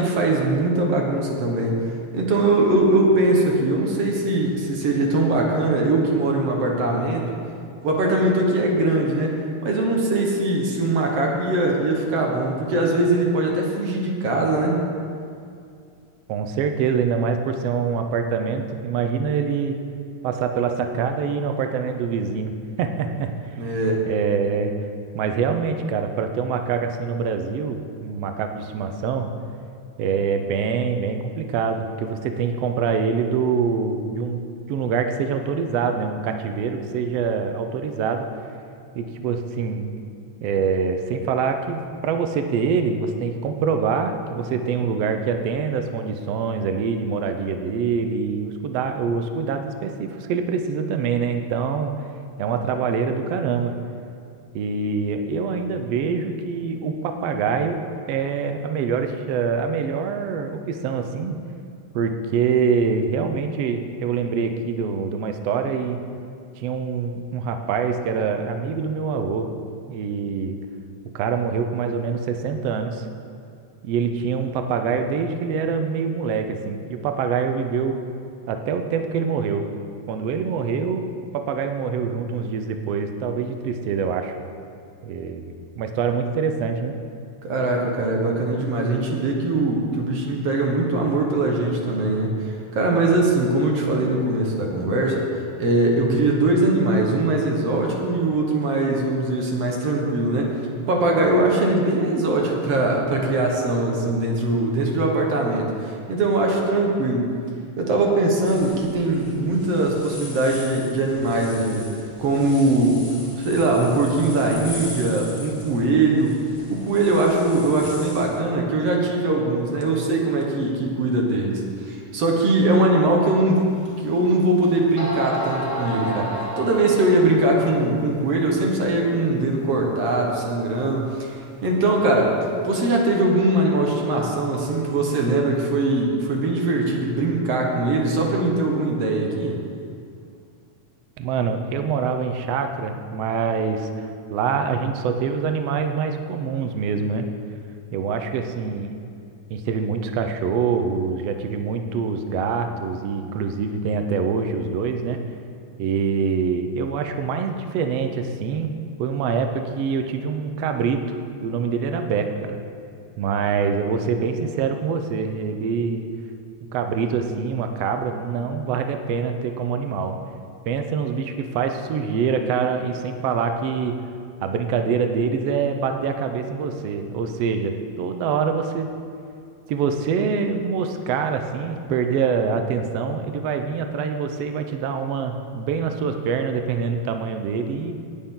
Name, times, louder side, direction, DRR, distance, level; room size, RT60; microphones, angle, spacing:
voice 1, 0.0-1.8 2.1-7.3 7.8-9.3 9.6-14.8 23.6-24.0 87.4-107.3 107.8-111.9 112.2-113.0 113.4-116.4 116.7-123.7 124.0-131.4 131.6-132.4 132.6-139.6, right 2 dB, 55° right, 0 dB, 2.0 m, -21 dB
voice 2, 16.3-19.8 20.2-23.3 24.0-24.7 25.1-29.3 30.0-38.3 38.9-39.9 40.4-51.9 52.4-53.7 54.5-57.8 58.1-61.4 61.9-66.0 66.6-69.5 69.9-70.6 71.1-73.1 73.8-78.0 78.5-79.7 80.1-81.1 81.3-84.3 85.0-86.9 141.2-147.2 147.9-149.0 149.5-155.2 155.8-158.7 159.0-162.6 163.2-166.1 166.7-170.2 170.7-173.9 174.4-178.9 179.7-188.0, right 6 dB, 85° right, 6 dB, 1.4 m, -25 dB
sound 1, 108.4-118.4, left 1 dB, 20° left, 3.8 m, -40 dB
sound 2, 123.9-124.0 124.6-124.7 125.0-127.4, right 1 dB, 30° right, 2.9 m, -29 dB
18.5 x 8.7 x 3.8 m, 2.3 s
omnidirectional pair, 3.9 m